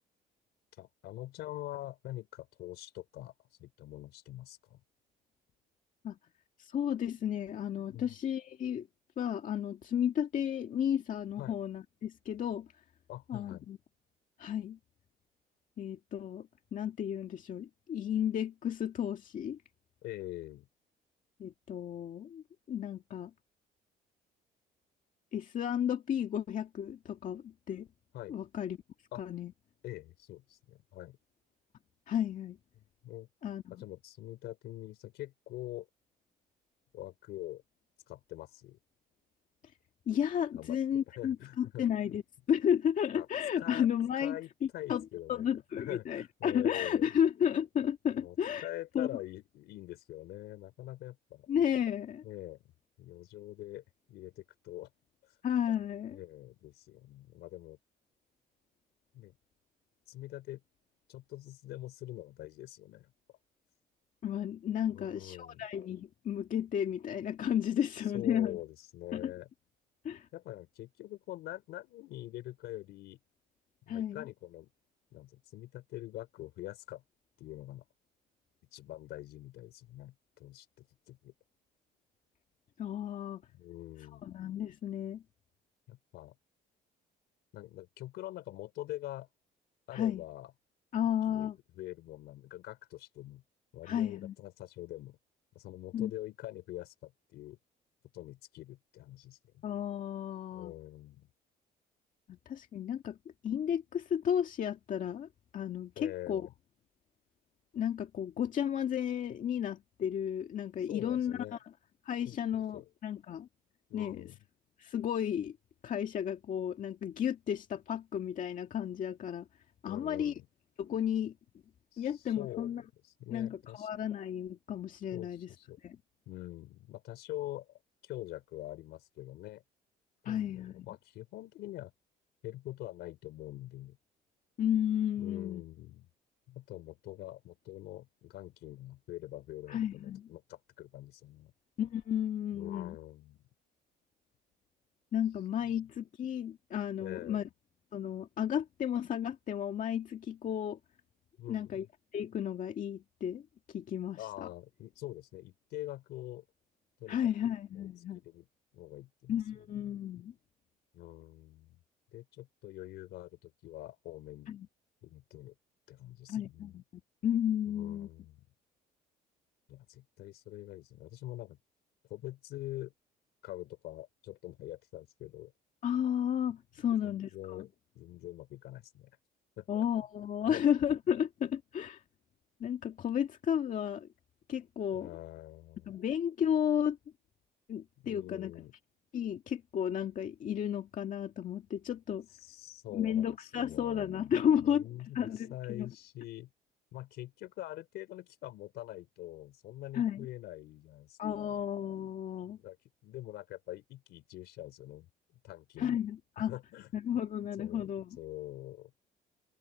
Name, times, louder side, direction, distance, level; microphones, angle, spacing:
voice 1, 0.7-3.3 3.6-4.8 7.9-8.2 11.4-11.6 13.1-13.7 20.0-20.7 28.1-28.4 29.1-29.2 29.8-31.2 32.7-33.3 33.7-35.9 36.9-37.6 38.1-38.8 40.5-41.8 43.1-43.3 43.5-43.9 44.2-47.1 48.1-48.4 48.6-51.5 52.2-52.7 53.0-54.9 55.2-55.3 56.1-57.8 59.1-59.3 60.1-60.6 61.1-63.1 64.9-65.7 68.1-69.5 70.3-73.2 73.8-74.7 75.1-77.0 77.4-77.8 78.7-81.3 83.5-84.3 85.9-86.4 87.5-89.3 89.9-90.5 91.3-93.4 93.7-95.2 95.5-97.6 98.1-99.7 100.5-101.3 106.0-106.5 110.9-111.6 112.2-112.9 113.9-114.4 119.8-120.5 121.9-123.9 125.1-125.8 126.3-129.6 130.2-131.9 132.4-134.0 135.1-136.1 136.5-141.5 142.5-143.4 145.6-145.9 147.0-147.4 151.4-151.9 154.2-156.4 157.0-158.5 158.7-159.4 159.7-159.9 160.9-161.8 162.1-164.6 165.0-165.5 165.9-166.8 167.6-168.5 169.7-171.6 172.1-172.9 173.4-175.5 177.0-179.1 179.6-179.8 180.5-180.6 184.9-185.9 188.0-188.7 192.4-196.5 196.9-201.6 202.4-202.8 203.0-206.0 206.4-206.9 207.6-207.9 208.2-208.9, left 15 dB, 80° left, 4.8 m, -45 dB
voice 2, 6.6-8.9 9.2-12.7 13.3-13.8 14.4-14.8 15.8-19.6 21.4-23.3 25.3-27.9 28.3-28.8 29.2-29.5 32.1-32.6 33.4-33.8 40.1-42.2 42.5-44.4 44.9-45.0 45.3-48.7 48.9-49.1 51.5-52.2 55.4-56.2 64.2-68.6 69.1-69.3 70.0-70.3 73.9-74.2 82.8-83.4 84.2-85.2 89.9-90.2 90.9-91.6 93.8-94.3 95.9-96.1 99.6-100.7 102.3-103.2 103.4-105.3 105.5-106.4 107.7-111.6 112.1-113.5 113.9-114.2 114.8-115.6 115.8-119.5 119.8-120.3 120.8-121.3 122.0-122.8 123.3-125.5 125.8-126.0 130.3-130.9 134.6-135.6 139.7-140.2 141.8-143.0 145.1-147.4 147.9-150.8 151.5-151.9 152.1-153.4 153.7-154.5 157.1-158.2 159.3-160.3 164.5-164.7 166.3-168.1 175.8-177.6 179.7-182.0 182.6-184.1 184.5-185.1 185.9-187.0 187.7-188.5 189.1-192.3 192.9-194.9 195.1-195.9 199.9-200.3 201.2-202.6 205.8-206.5 206.9-208.2, left 9 dB, 50° left, 2.0 m, -33 dB
cardioid pair, 110°, 17 cm